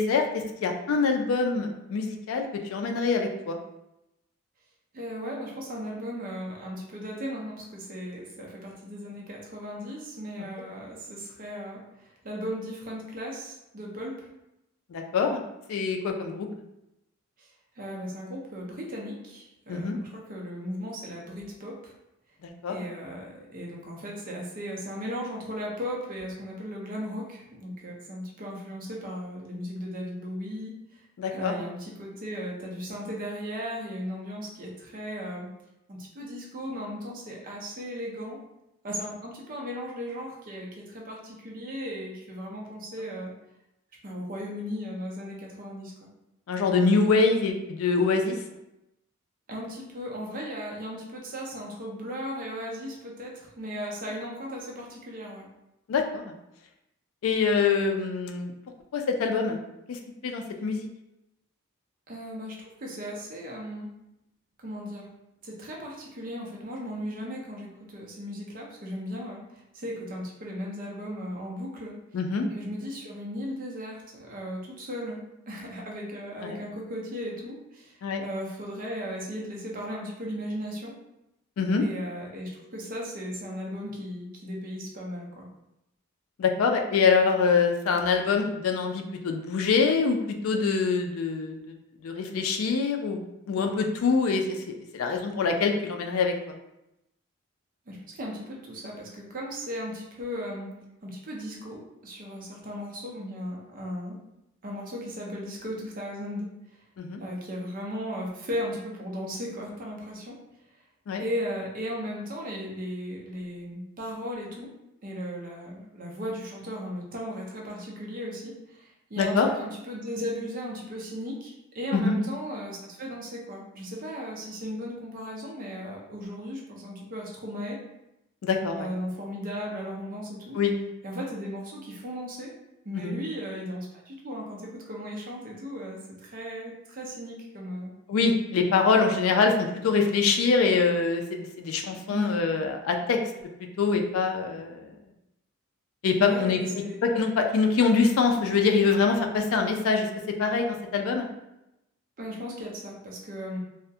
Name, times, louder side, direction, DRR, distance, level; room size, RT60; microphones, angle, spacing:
voice 1, 0.0-3.6 14.9-15.4 15.7-16.5 19.7-20.0 22.4-22.8 31.2-31.5 46.5-48.4 55.9-56.2 57.2-58.5 58.9-59.6 59.9-60.9 72.1-72.5 76.4-76.6 78.0-78.2 81.6-81.8 86.4-90.2 90.4-91.6 92.0-93.2 93.5-96.3 107.0-107.2 111.1-111.2 119.2-119.5 121.9-122.2 128.4-128.9 130.5-130.7 132.9-133.1 138.1-143.2 143.8-144.9 146.0-146.6 147.0-150.1 150.4-151.3, left 4 dB, 80° left, 4 dB, 0.3 m, -24 dB
voice 2, 4.9-14.3 17.4-17.5 17.8-21.9 22.7-35.5 35.9-38.4 38.8-43.3 44.0-45.9 49.5-55.5 62.1-63.9 64.6-65.1 65.4-71.9 72.5-75.2 75.5-80.9 81.8-85.5 97.9-100.7 101.0-104.2 104.6-106.5 107.2-110.4 111.2-114.7 115.0-127.8 128.8-130.6 131.0-132.5 132.8-137.9 142.1-142.4 146.2-147.0 152.2-153.6, equal, 40° right, -2 dB, 0.5 m, -36 dB
2.2 x 2.0 x 2.6 m, 0.88 s
head